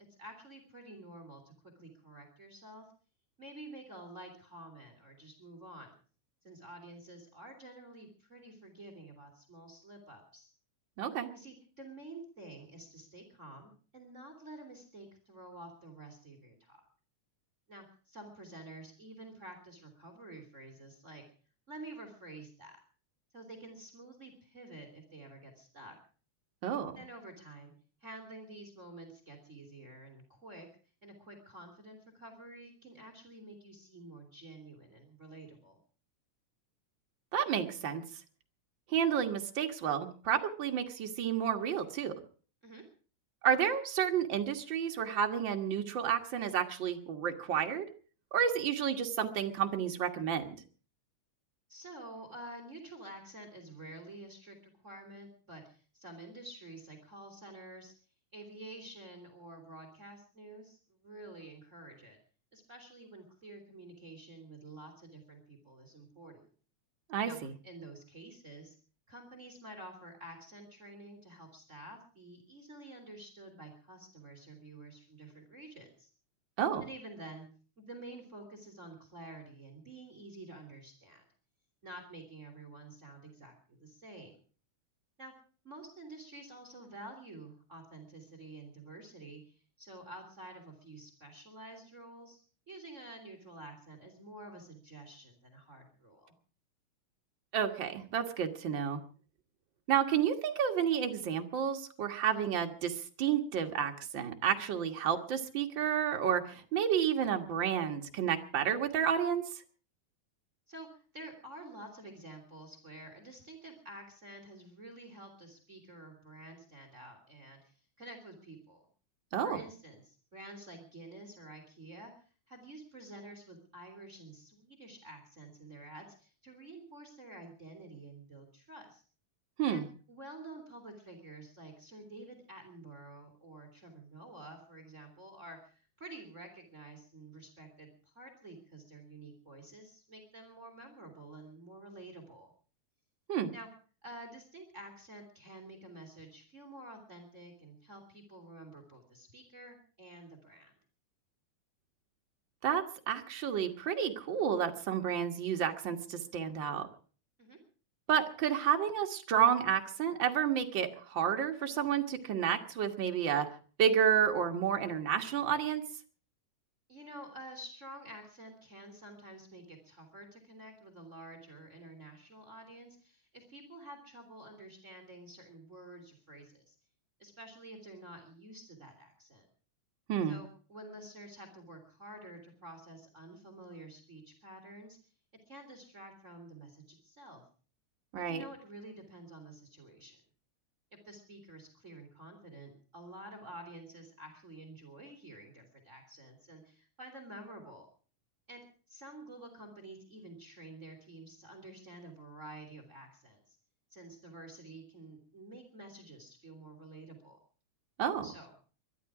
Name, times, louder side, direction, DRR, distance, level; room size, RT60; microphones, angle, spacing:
voice 1, 0.1-2.9 3.4-5.9 6.4-10.5 11.3-16.8 17.7-21.2 21.7-22.8 23.3-26.0 26.9-27.7 28.0-30.7 31.0-35.8 42.6-42.8 51.7-57.9 58.3-62.2 62.5-66.5 67.2-68.8 69.1-76.1 76.8-77.5 77.8-81.2 81.8-84.4 85.2-85.3 85.6-96.3 110.7-118.8 119.4-129.0 129.7-142.5 143.5-143.7 144.0-150.7 157.4-157.6 166.9-176.7 177.2-179.5 180.3-185.0 185.5-187.4 188.3-190.2 191.1-197.9 198.5-198.6 198.9-203.6 203.9-207.4 208.2-208.5, right 2 dB, 25° right, 5 dB, 2.9 m, -50 dB
voice 2, 11.0-11.3 26.6-26.9 37.3-38.0 38.9-42.1 43.4-47.8 48.3-50.4 67.1-67.5 76.6-76.8 97.5-99.0 99.9-109.4 119.3-119.6 129.6-129.9 143.3-143.5 152.6-156.9 158.1-163.5 163.8-165.8 180.1-180.4 188.1-188.4 208.0-208.2, right 8 dB, 45° right, 4 dB, 1.8 m, -31 dB
22.5 x 12.0 x 4.9 m, 0.40 s
omnidirectional pair, 3.7 m